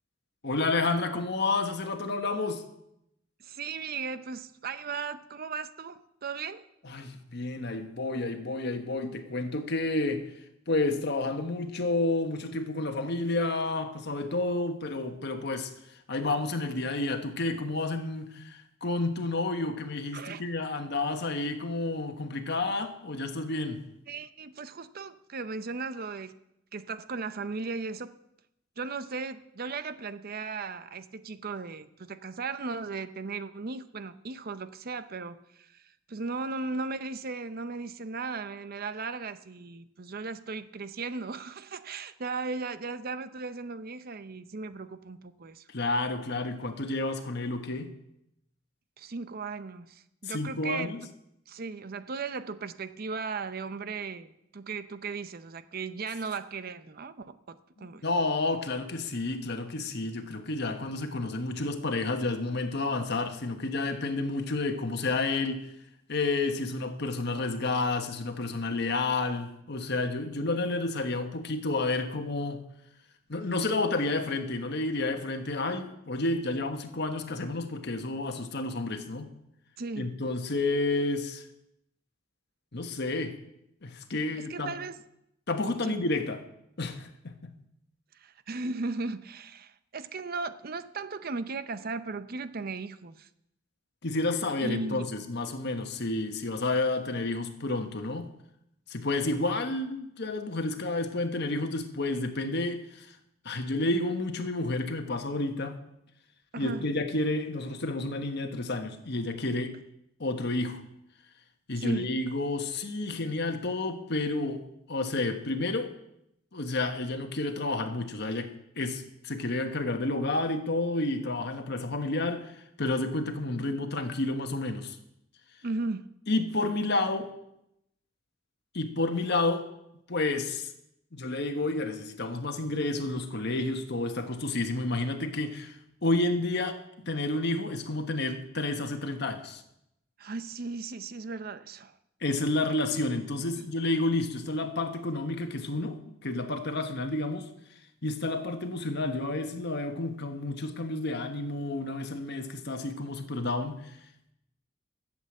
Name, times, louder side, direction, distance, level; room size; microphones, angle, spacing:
voice 1, 0.4-2.6 6.8-10.3 10.7-15.7 16.1-23.8 45.7-47.9 50.2-51.0 57.8-65.7 66.1-72.6 73.3-79.3 80.0-81.5 82.7-83.4 83.8-84.7 85.5-86.4 86.8-87.5 94.0-98.3 98.9-103.1 103.4-105.8 106.6-109.8 110.2-110.8 111.7-115.9 116.5-125.0 126.3-127.3 128.7-129.7 130.1-130.7 131.1-139.6 142.2-147.5 148.0-153.9, left 2 dB, 60° left, 1.3 m, -30 dB
voice 2, 3.4-6.7 20.1-20.4 24.1-26.3 26.7-28.1 28.8-45.7 49.0-50.9 51.5-58.0 79.8-80.1 84.5-85.0 85.8-86.0 88.1-93.3 94.6-95.0 106.5-106.9 111.8-112.1 125.6-126.1 140.2-141.9 143.6-143.7, right 4 dB, 50° right, 0.7 m, -36 dB
12.0 x 7.8 x 7.8 m
head